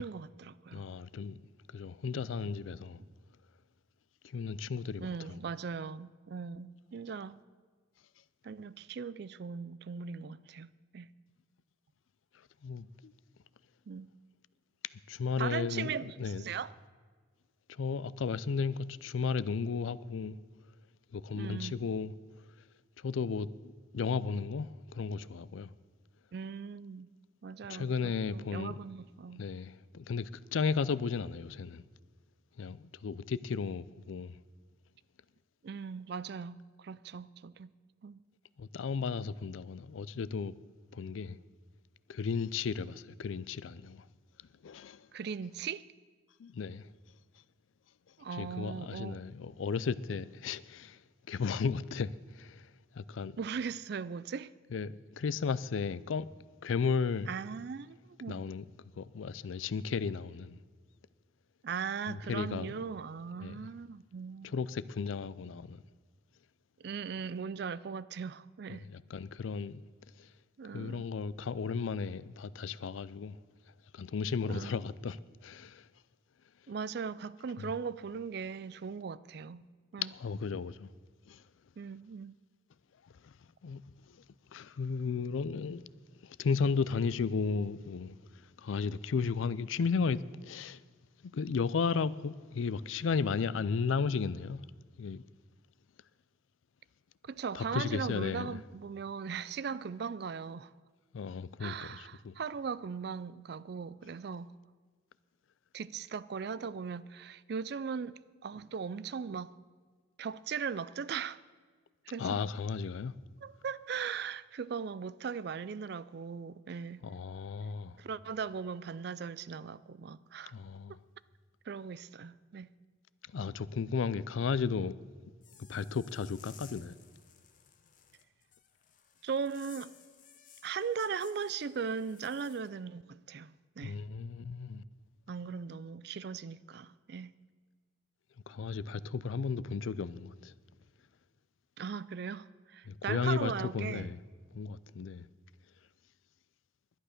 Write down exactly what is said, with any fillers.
것 같더라고요. 아, 좀 그죠. 혼자 사는 집에서 키우는 친구들이 응, 많더라고요. 맞아요. 응, 혼자 살며 키우기 좋은 동물인 것 같아요. 네. 뭐, 음. 주말에 다른 취미 네, 있으세요? 저 아까 말씀드린 것처럼 주말에 농구하고 이거 건반 음. 치고 저도 뭐 영화 보는 거 그런 거 좋아하고요. 음, 맞아요. 최근에 본 영화 보는 거 좋아하고. 네, 근데 극장에 가서 보진 않아요 요새는. 그냥 저도 오티티로 보고. 음, 맞아요. 그렇죠. 저도. 음. 뭐 다운받아서 본다거나 어제도 본 게 그린치를 봤어요. 그린치라는 영화. 그린치? 네. 혹시 어, 그거 아시나요? 어. 어렸을 때 개봉한 것 같아. 약간 모르겠어요. 뭐지? 그 크리스마스에 껌 괴물 아 나오는 그거 뭐 아시나요? 짐 캐리 나오는. 아, 그런 류? 아. 네, 초록색 분장하고 나오는. 음, 음, 뭔지 알 것 같아요. 네. 약간 그런 그런 걸 가, 오랜만에 바, 다시 봐가지고 약간 동심으로 돌아갔던. 맞아요. 가끔 그런 거 보는 게 좋은 것 같아요. 응. 아, 그죠, 그죠. 음, 음. 어, 그러면 등산도 다니시고 뭐 강아지도 키우시고 하는 게 취미생활이 그 여가라고 이게 막 시간이 많이 안 남으시겠네요. 이게 그쵸. 강아지랑 바쁘시겠어요. 네. 놀다 보면 시간 금방 가요. 어, 그러니까요. 저도. 하루가 금방 가고 그래서 뒤치다거리 하다 보면 요즘은 아, 또 엄청 막 벽지를 막 뜯어요. 그래서 아, 강아지가요? 그거 막 못하게 말리느라고. 예. 아, 그러다 보면 반나절 지나가고 막 아, 그러고 있어요. 네. 아, 저 궁금한 게 강아지도 그 발톱 자주 깎아주나요? 좀 한 달에 한 번씩은 잘라줘야 되는 것 같아요. 네. 음, 안 그럼 너무 길어지니까. 예. 강아지 발톱을 한 번도 본 적이 없는 것 같아요. 아, 그래요? 고양이 날카로워요, 발톱은 꽤. 네, 본 것 같은데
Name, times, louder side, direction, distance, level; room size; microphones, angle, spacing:
voice 1, 0.0-0.9 3.0-3.1 5.0-7.4 8.4-11.1 13.9-14.1 15.4-16.7 21.4-21.7 26.3-27.1 27.4-29.4 35.6-37.7 38.0-38.2 45.1-45.9 48.2-49.2 53.4-54.5 57.3-58.5 61.6-64.5 66.8-68.8 70.6-71.0 74.5-74.7 76.7-79.6 79.9-80.1 81.8-82.4 97.2-100.7 101.6-104.5 105.7-109.5 110.2-111.4 112.1-112.4 113.4-117.0 118.0-120.5 121.7-122.7 129.2-129.9 130.6-134.0 135.3-137.3 141.8-144.1, right 6 dB, 55° right, 0.4 m, -39 dB
voice 2, 0.7-1.4 1.7-3.0 4.2-5.4 12.6-13.1 15.1-16.4 17.7-20.4 21.1-22.1 23.0-25.7 27.7-28.8 29.4-31.8 32.6-34.4 38.6-40.5 40.9-41.4 42.1-44.0 44.6-45.1 46.4-46.9 48.3-51.0 51.3-52.7 53.0-53.4 54.7-56.3 56.6-57.3 58.3-58.7 59.0-60.6 62.1-62.7 63.4-63.6 64.4-65.8 68.7-69.8 70.2-70.3 70.7-73.4 73.9-75.8 77.6-77.7 80.0-80.9 81.3-81.4 83.2-83.3 83.6-83.8 84.1-84.2 84.5-85.8 86.2-90.8 91.3-94.6 95.0-95.2 97.5-98.6 101.1-102.4 112.2-113.1 117.0-118.0 120.5-121.0 123.3-125.0 125.7-127.0 133.8-134.8 138.5-140.5 142.9-144.2 144.5-145.3, left 5 dB, 85° left, 0.4 m, -34 dB
sound 1, 125.4-132.7, left 8 dB, 40° left, 1.0 m, -58 dB
11.0 x 10.0 x 6.6 m
head